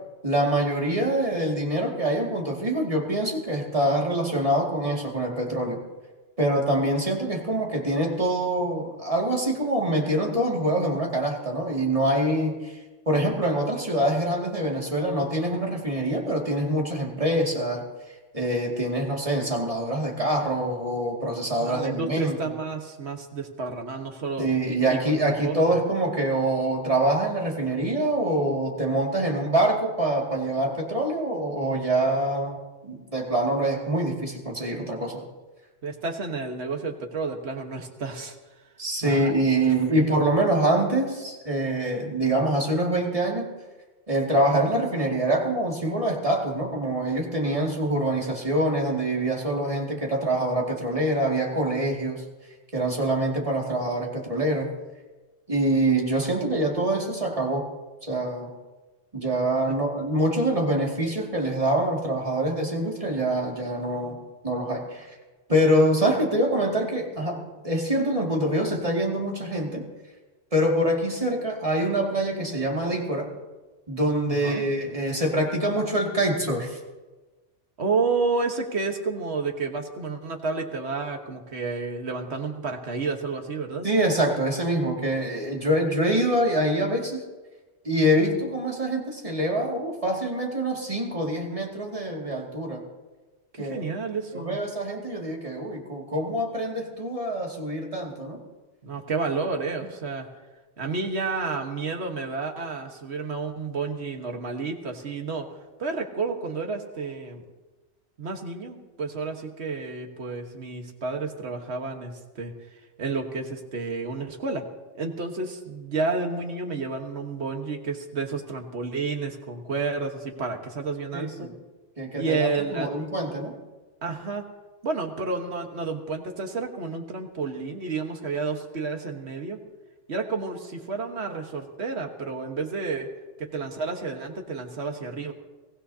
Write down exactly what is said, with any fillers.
La mayoría del dinero que hay en Punto Fijo, yo pienso que está relacionado con eso, con el petróleo. Pero también siento que es como que tiene todo, algo así como metieron todos los huevos en una canasta, ¿no? Y no hay, por ejemplo, en otras ciudades grandes de Venezuela no tienes una refinería, pero tienes muchas empresas, eh, tienes, no sé, ensambladoras de carros o Ah, procesadoras la de industria está alimentos. más, más desparramada, no solo Sí, y en Quito, aquí, aquí todo es como que o trabajas en la refinería o te montas en un barco para llevar petróleo o, o ya de plano es muy difícil conseguir otra cosa. estás en el negocio del petróleo, de plano no estás. Sí, Ah, y, y por lo menos antes, eh, digamos hace unos veinte años, el trabajar en la refinería era como un símbolo de estatus, ¿no? Como ellos tenían sus urbanizaciones donde vivía solo gente que era trabajadora petrolera, había colegios que eran solamente para los trabajadores petroleros. Y yo siento que ya todo eso se acabó. O sea, ya no, muchos de los beneficios que les daban a los trabajadores de esa industria ya, ya no, no los hay. Pero, ¿sabes qué? Te iba a comentar que ajá, es cierto que en Punto Fijo se está yendo mucha gente, pero por aquí cerca hay una playa que se llama Dícora, ajá. donde eh, se practica mucho el kitesurf. Oh, ese que es como de que vas como en una tabla y te va como que levantando un paracaídas, algo así, ¿verdad? Sí, exacto, ese mismo, que yo, he- yo he ido ahí ahí a veces y he visto cómo esa gente se eleva uh, fácilmente unos cinco o diez metros de, de altura. Qué Que genial yo veo a eso. esa gente y yo digo que, uy, ¿cómo cómo aprendes tú a subir tanto, no? No, qué valor, ¿eh? O sea, a mí ya miedo me da a subirme a un bungee normalito, así, no. Todavía recuerdo cuando era este más niño, pues ahora sí que pues mis padres trabajaban este en lo que es este una escuela. Entonces, ya de muy niño me llevaron a un bungee que es de esos trampolines con cuerdas así para que saltas bien Sí, sí. alto. Que, que Y te lanzas el como de un puente, ¿no? Ajá. Bueno, pero no, no de un puente, esta vez era como en un trampolín y digamos que había dos pilares en medio. Y era como si fuera una resortera, pero en vez de que te lanzara hacia adelante, te lanzaba hacia arriba.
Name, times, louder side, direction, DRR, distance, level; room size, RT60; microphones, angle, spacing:
voice 1, 0.2-5.8 6.4-12.8 13.1-17.8 18.3-22.5 24.4-32.6 32.8-35.2 38.8-43.5 44.1-52.2 52.7-54.7 55.5-57.7 58.0-58.5 59.1-64.2 64.4-65.2 65.5-69.8 70.5-73.3 73.9-76.8 83.8-87.2 87.8-92.8 93.6-93.9 94.3-98.4 121.1-121.5 122.0-123.6, right 1 dB, 30° right, -1 dB, 2.4 m, -25 dB
voice 2, 21.6-24.5 24.9-25.6 35.8-38.4 39.0-39.3 39.7-40.2 59.7-59.8 74.3-74.6 77.8-83.8 93.5-94.6 98.8-100.3 100.8-105.5 105.8-107.4 108.2-112.5 113.0-114.6 115.0-121.5 122.2-123.1 124.0-124.5 124.8-129.6 130.1-133.1 133.4-135.3, right 4 dB, 65° right, 3 dB, 1.7 m, -30 dB
23.0 x 16.5 x 2.8 m, 1.2 s
omnidirectional pair, 1.2 m